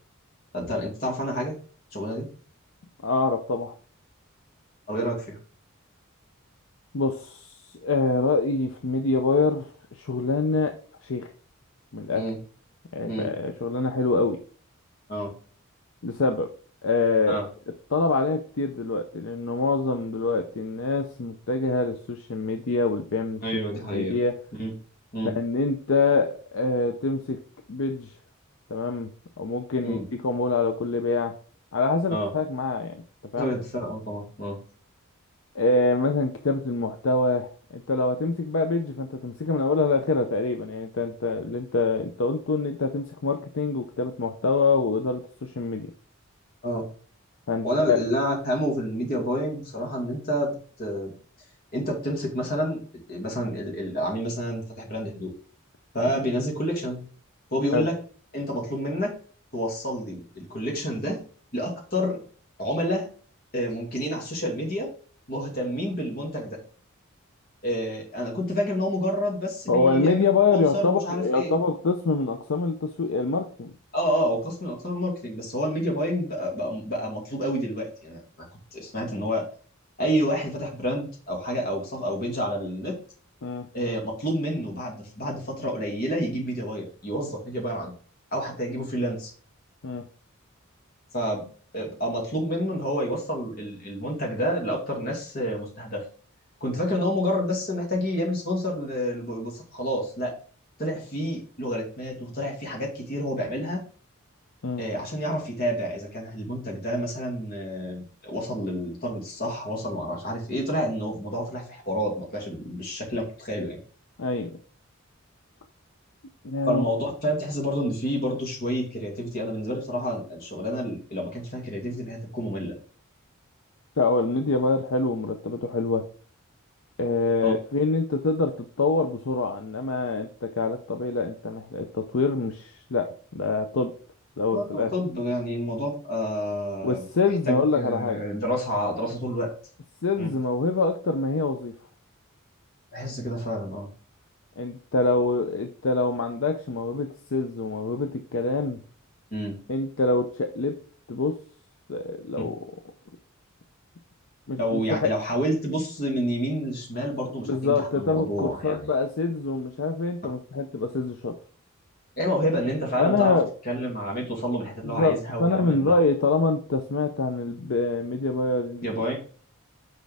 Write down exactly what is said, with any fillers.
انت انت تعرف عنها حاجه الشغلانه دي؟ اعرف طبعا. طب ايه رايك فيها؟ بص، آه رأيي في الميديا باير شغلانة شيخ من الآخر. امم. يعني امم. بقى شغلانة حلوة قوي. اه. لسبب، آه اه. الطلب عليها كتير دلوقتي، لأنه معظم دلوقتي الناس متجهة للسوشيال ميديا والبيع من ايوه دي السوشيال حقيقه. ميديا. امم. امم. فإن أنت آه تمسك بيج، تمام، أو ممكن امم. يديك عمولة على كل بيع على حسب اه. اتفاقك معاه، يعني أنت طب فاهم. اتفق، اه طبعا اه. آه مثلا كتابة المحتوى، انت لو هتمسك بقى بيج فانت هتمسكها من اولها لاخرها تقريبا. يعني انت انت اللي انت انت قلته ان انت هتمسك ماركتينج وكتابة محتوى وإدارة السوشيال ميديا. اه. وانا فانت اللي انا افهمه في الميديا باينج بصراحه ان انت بت... انت بتمسك مثلا مثلا ال- العميل مثلا فاتح براند هدوم، فبينزل كوليكشن. هو بيقول حلو. لك انت مطلوب منك توصل لي الكوليكشن ده لاكتر عملاء آه، ممكنين على السوشيال ميديا مهتمين بالمنتج ده. آه، انا كنت فاكر ان هو مجرد بس هو الميديا بيعمل باير سبونسر مش يعتبر عارف ايه. يعتبر قسم من اقسام التسويق الماركتينج. اه اه، هو قسم من اقسام الماركتنج، بس هو الميديا باينج بقى بقى, بقى مطلوب قوي دلوقتي. يعني انا كنت سمعت ان هو اي واحد فتح براند او حاجه او صف او بيج على النت، مم. آه، مطلوب منه بعد بعد فتره قليله يجيب ميديا باير، يوظف ميديا باير عنده، او حتى يجيبه فريلانس. مم. فبقى مطلوب منه ان هو يوصل ال- المنتج ده لاكتر ناس آه، مستهدفه. كنت فاكر ان هو مجرد بس محتاج يعمل سبونسر للبوست خلاص، لا، طلع فيه لوغاريتمات وطلع فيه حاجات كتير هو بيعملها مم. آه، عشان يعرف يتابع اذا كان المنتج ده مثلا آه، وصل للتارجت الصح، وصل مع مش عارف ايه. طلع انه الموضوع طلع في حوارات، ما طلعش بالشكل اللي أنا كنت متخيله يعني. ايوه يعني. فالموضوع فاهم، تحس برضه ان فيه برضه شويه كرياتيفيتي. انا بالنسبه لي بصراحه الشغلانه اللي لو ما كانش فيها كرياتيفيتي ان هي تكون ممله. لا، هو الميديا باير حلو ومرتباته حلوة. آه، اه. في ان انت تقدر تتطور بسرعة، انما انت كعلاج طبيعي لا، انت محتاج التطوير، مش لا ده طب في الاول وفي آه، الاخر. طب يعني الموضوع آه والسيلز هقول محتاج لك على حاجة، آه، دراسه دراسه طول الوقت. السيلز مم. موهبة اكتر ما هي وظيفة. بحس كده فعلا اه. انت لو انت لو ما عندكش موهبة السيلز وموهبة الكلام، مم. انت لو اتشقلبت، بص، لو مش لو يعني لو مستحق. حاولت تبص من يمين لشمال برضه مش هتنجح بالظبط، في تاخد الموضوع كورسات يعني. بقى سيلز ومش عارف ايه، انت مستحيل تبقى سيلز شاطر. ايه موهبه ان انت فعلا تعرف فانا تتكلم مع عميل توصل له من الحته اللي هو بالظبط، عايزها فانا من وتعمل ده. رأيي طالما انت سمعت عن الميديا باير يا باي.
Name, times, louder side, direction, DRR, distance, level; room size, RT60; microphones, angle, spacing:
voice 1, 0.5-1.5 1.9-2.3 4.9-5.4 12.1-12.4 13.1-13.3 15.1-15.3 17.3-17.4 23.4-24.2 24.6-24.7 25.1-25.3 29.8-30.1 32.1-32.3 33.4-34.6 46.6-46.9 47.6-51.1 51.7-52.8 53.1-55.3 55.9-57.0 57.5-58.0 58.3-59.1 59.5-61.2 61.5-62.2 62.6-63.1 63.5-64.9 65.3-66.6 67.6-70.2 70.5-71.6 73.9-78.2 78.7-79.5 80.0-83.0 83.7-87.9 88.3-89.3 91.1-91.5 91.7-96.0 96.6-100.3 100.8-103.9 104.8-113.8 116.7-122.7 127.4-127.5 134.5-137.0 137.5-139.5 140.2-140.3 142.9-143.9 149.3-149.6 154.6-158.8 162.2-163.4 163.7-165.9 168.8-169.2, equal, 45° left, 0 dB, 2.2 m, -29 dB
voice 2, 3.0-3.7 6.9-10.8 11.0-11.3 11.9-12.2 12.9-14.4 16.0-16.5 16.8-17.4 17.9-23.4 23.8-24.3 25.3-27.4 27.7-28.1 28.7-29.1 29.4-31.3 31.7-33.0 33.3-33.5 35.5-45.9 47.5-48.0 56.1-56.2 57.7-57.9 69.7-73.7 83.4-83.7 89.8-90.0 104.6-104.8 114.2-114.5 116.4-116.8 124.0-126.1 127.0-133.9 134.4-134.9 136.8-138.2 140.0-141.7 144.6-148.8 149.7-150.7 151.1-151.4 151.9-152.6 154.5-155.1 157.4-161.4 163.0-163.5 164.8-168.9, left 3 dB, 65° left, 6 dB, 0.6 m, -25 dB
6.3 x 5.2 x 3.5 m, 0.42 s
head